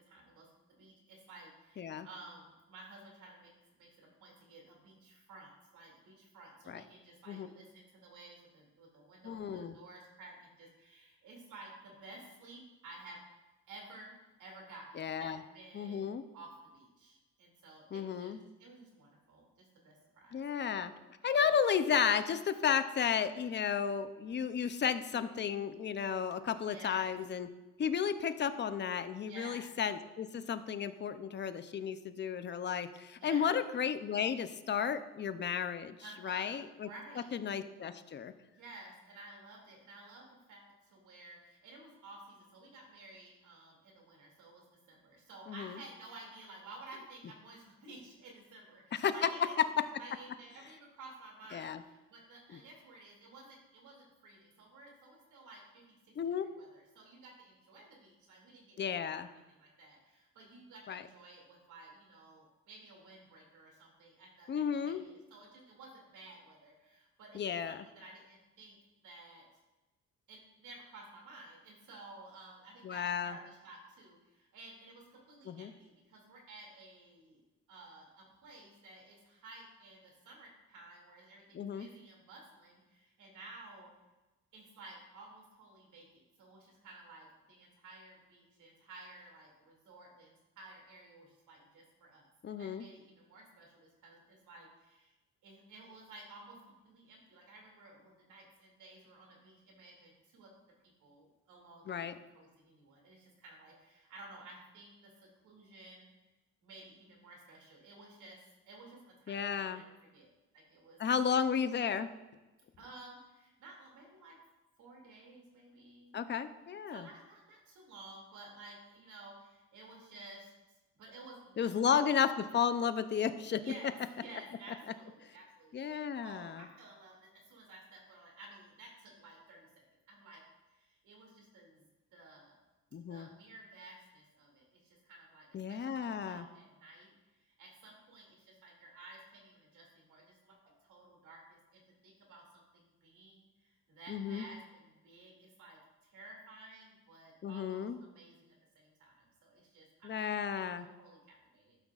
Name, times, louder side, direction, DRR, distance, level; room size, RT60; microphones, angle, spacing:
voice 1, 0.0-13.2 13.7-14.1 14.4-18.3 18.6-20.9 21.2-21.6 26.6-27.1 29.2-29.7 33.1-33.5 36.0-37.3 38.5-49.5 50.0-56.0 56.6-68.8 69.0-69.4 70.3-77.4 77.7-83.9 84.5-95.1 95.4-100.6 101.0-106.0 106.6-108.4 108.7-111.0 111.3-111.4 112.8-114.4 114.8-116.2 116.9-120.5 121.0-122.0 123.1-123.2 123.6-130.4 130.7-131.8 132.1-132.6 133.1-140.6 140.8-150.2 150.6-151.8, right 2 dB, 80° right, -1 dB, 2.6 m, -54 dB
voice 2, 1.8-2.1 6.7-6.8 7.3-7.5 9.2-9.8 15.0-15.4 15.7-16.2 17.9-18.4 20.3-20.9 21.2-27.5 27.8-36.0 36.2-36.9 37.3-38.3 45.5-45.8 48.9-49.3 49.6-49.7 51.5-51.8 56.2-56.5 58.8-59.3 60.9-61.0 64.5-65.0 67.3-67.8 72.8-73.3 75.5-75.7 81.5-81.9 92.4-92.9 101.9-102.1 109.3-109.8 111.0-112.1 116.1-117.1 121.6-123.6 125.7-126.7 132.9-133.3 135.5-136.5 144.1-144.4 147.4-148.0 150.0-150.8, left 7 dB, 35° left, 12 dB, 0.5 m, -33 dB
12.5 x 6.0 x 2.4 m, 1.1 s
cardioid pair, 90°, 30 cm